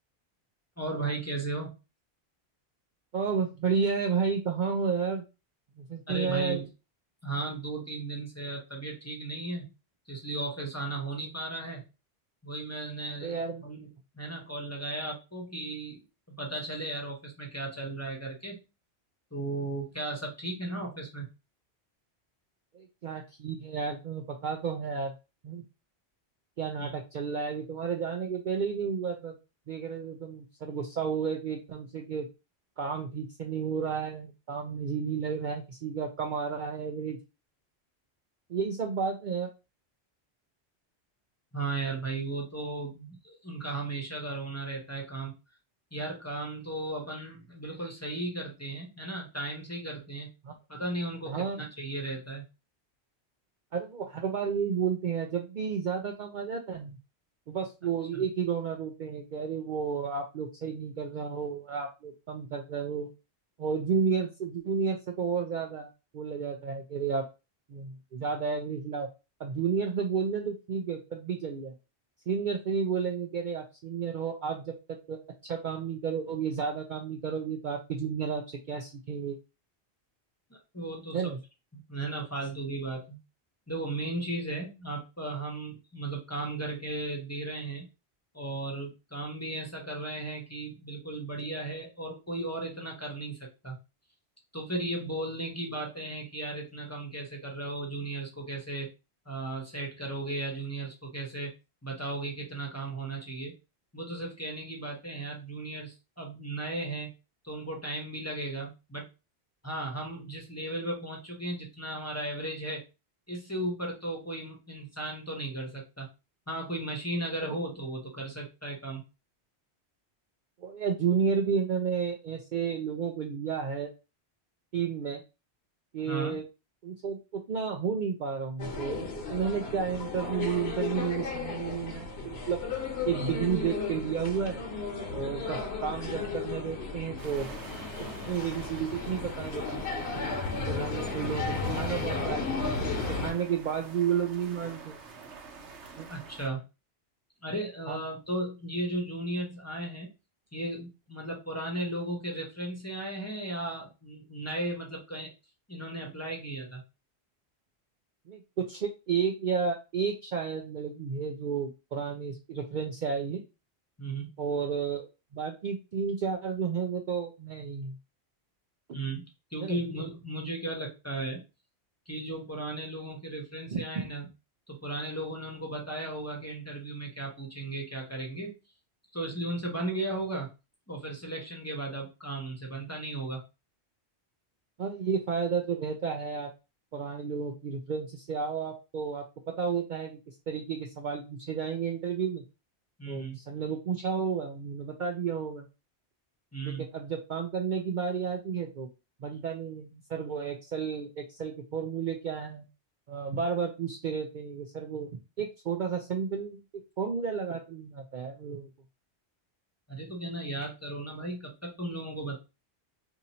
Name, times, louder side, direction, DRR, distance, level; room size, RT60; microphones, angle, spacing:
voice 1, 0.8-1.7 6.1-6.7 7.2-9.7 10.1-11.8 12.4-13.3 13.6-13.9 14.1-16.0 16.3-18.6 19.3-21.2 26.8-26.9 41.5-45.3 45.9-50.3 50.7-52.4 58.1-58.2 80.7-81.3 81.9-83.2 83.7-87.8 88.3-93.4 93.6-93.8 94.5-98.9 99.3-101.5 101.8-103.5 103.9-107.1 107.4-109.0 109.6-112.8 113.3-116.1 116.5-119.0 126.1-126.4 146.1-146.6 147.4-150.1 150.5-155.3 155.7-156.8 164.0-164.3 168.9-169.2 169.5-171.4 172.1-174.3 174.7-178.5 179.1-180.5 180.9-183.4 193.0-193.4 196.5-196.8 209.9-212.4, right 2 dB, 15° left, 1 dB, 0.9 m, -35 dB
voice 2, 3.1-5.2 5.8-6.6 13.2-13.6 22.7-25.1 25.4-25.6 26.6-29.4 29.7-32.3 32.8-37.2 38.5-39.5 50.4-50.5 51.3-51.6 53.7-57.0 57.5-63.1 63.6-67.2 67.7-69.1 69.4-71.7 72.3-79.4 81.1-81.4 117.5-117.6 120.6-123.9 124.7-125.2 125.9-126.4 126.8-132.6 133.1-134.6 135.1-137.5 138.0-140.0 140.7-142.5 143.0-145.0 146.0-146.1 147.9-148.0 158.3-163.4 164.4-168.0 169.6-169.8 173.7-173.8 184.8-186.5 186.9-192.4 193.1-195.6 196.6-198.9 199.2-202.7 203.1-208.7, right 6 dB, 55° right, 2 dB, 0.6 m, -32 dB
sound 1, 128.6-143.3, left 4 dB, 70° left, 1.1 m, -34 dB
sound 2, 137.2-146.5, right 4 dB, 90° right, 1.1 m, -47 dB
2.8 x 2.6 x 4.1 m, 0.28 s
omnidirectional pair, 1.1 m